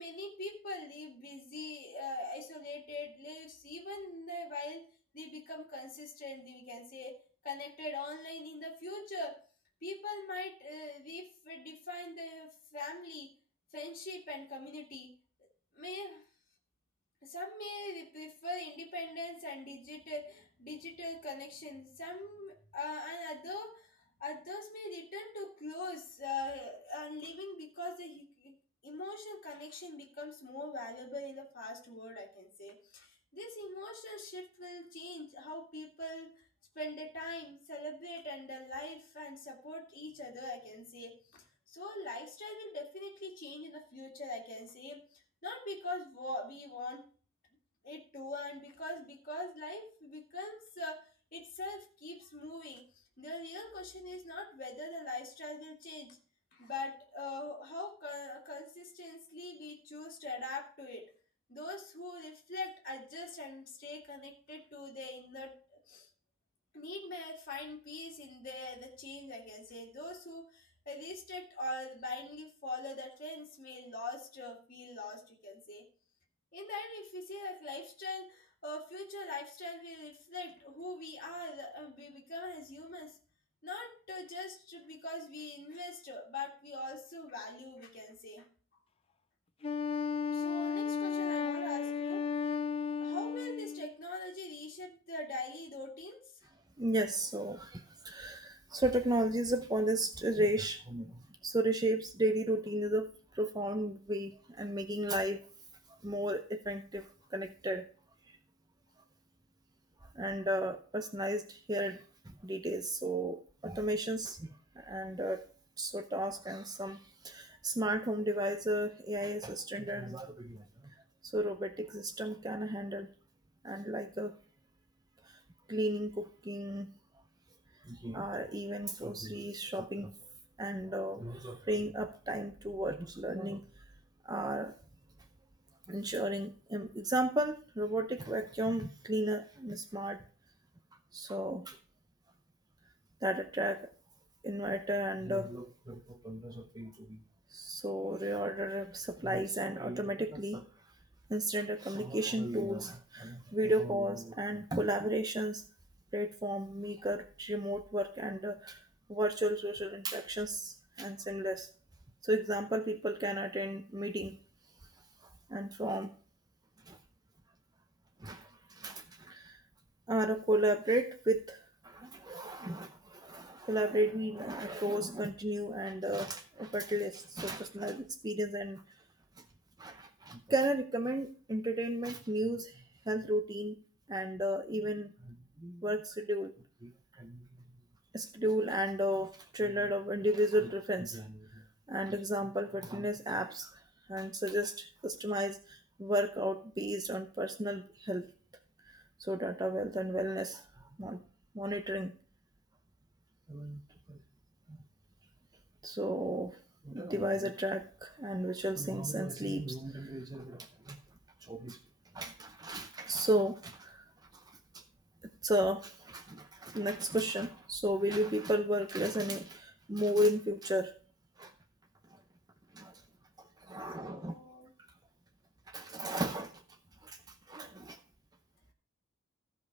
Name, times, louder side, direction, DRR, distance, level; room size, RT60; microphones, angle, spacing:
voice 1, 0.0-4.8 5.1-7.2 7.4-9.4 9.8-13.3 13.7-15.1 15.7-16.2 17.2-28.5 28.8-36.3 36.8-45.0 45.4-47.0 47.8-52.8 53.2-56.1 56.5-61.0 61.5-66.1 66.7-75.8 76.5-83.2 83.6-88.5 90.3-92.2 93.0-96.5 224.1-224.7, left 2 dB, 40° left, -2 dB, 2.1 m, -43 dB
Wind instrument woodwind instrument, 89.6-93.9, left 6 dB, 25° left, 0.4 m, -34 dB
voice 2, 96.8-105.4 106.0-107.0 107.3-107.8 110.1-112.0 112.3-114.5 114.8-115.4 115.8-117.0 117.2-120.6 121.2-123.1 123.6-124.3 125.7-126.9 127.8-130.1 130.6-133.6 134.2-134.7 135.9-140.2 141.1-141.8 143.2-143.9 144.4-147.2 147.5-150.6 151.3-155.6 156.1-158.8 159.1-161.7 162.2-164.4 165.5-166.1 166.9-167.0 168.2-169.6 170.1-178.8 179.8-183.8 184.1-186.5 186.8-186.9 187.2-187.5 188.1-193.8 194.1-198.3 198.9-200.6 201.0-201.2 201.5-202.1 203.5-203.8 204.1-204.2 204.7-204.8 205.8-206.6 206.8-211.0 211.4-211.8 212.1-214.0 214.3-214.8 215.4-220.9 221.4-221.5 222.7-223.0 223.6-224.3 225.7-226.6 227.0-227.2 227.5-228.0, right 1 dB, 20° right, 7 dB, 0.7 m, -34 dB
14.5 x 5.3 x 4.7 m, 0.40 s
head